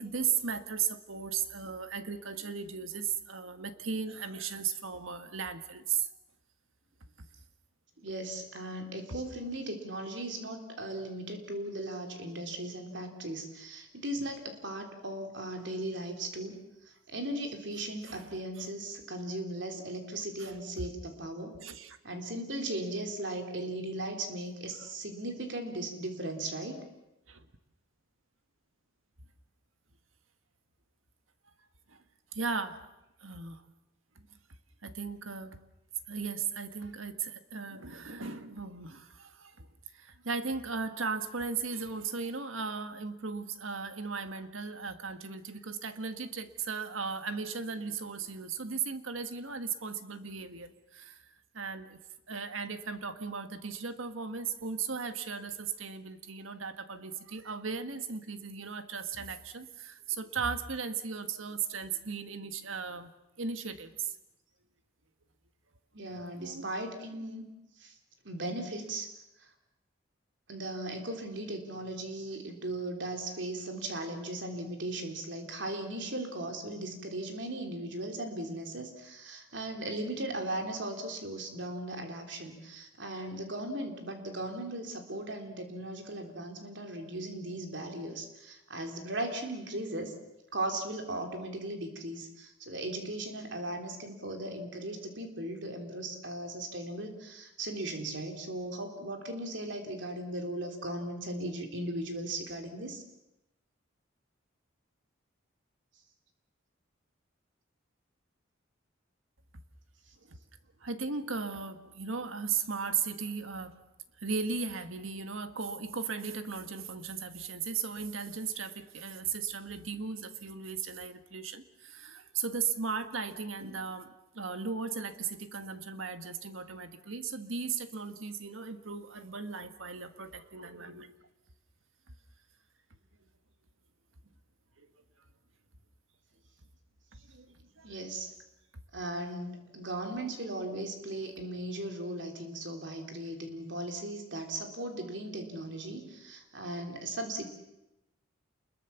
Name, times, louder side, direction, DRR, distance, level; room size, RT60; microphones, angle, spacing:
voice 1, 0.0-6.1 18.1-18.2 18.6-18.7 20.4-20.6 21.6-22.0 27.3-27.4 31.9-32.0 32.3-32.8 33.2-33.6 34.1-34.3 34.8-35.6 36.1-39.7 39.9-51.2 51.5-52.0 52.3-63.1 63.4-64.2 66.4-66.7 110.3-110.4 110.8-113.7 114.2-131.2 134.8-134.9 137.1-137.5 137.8-137.9, right 5 dB, 80° right, 9 dB, 1.7 m, -36 dB
voice 2, 8.0-16.6 16.9-21.6 22.0-26.8 65.9-67.5 67.8-68.0 68.2-69.1 70.5-90.1 90.5-103.0 137.8-138.3 138.9-147.4, right 1 dB, 60° right, 4 dB, 3.7 m, -37 dB
28.0 x 21.5 x 7.2 m, 0.90 s
head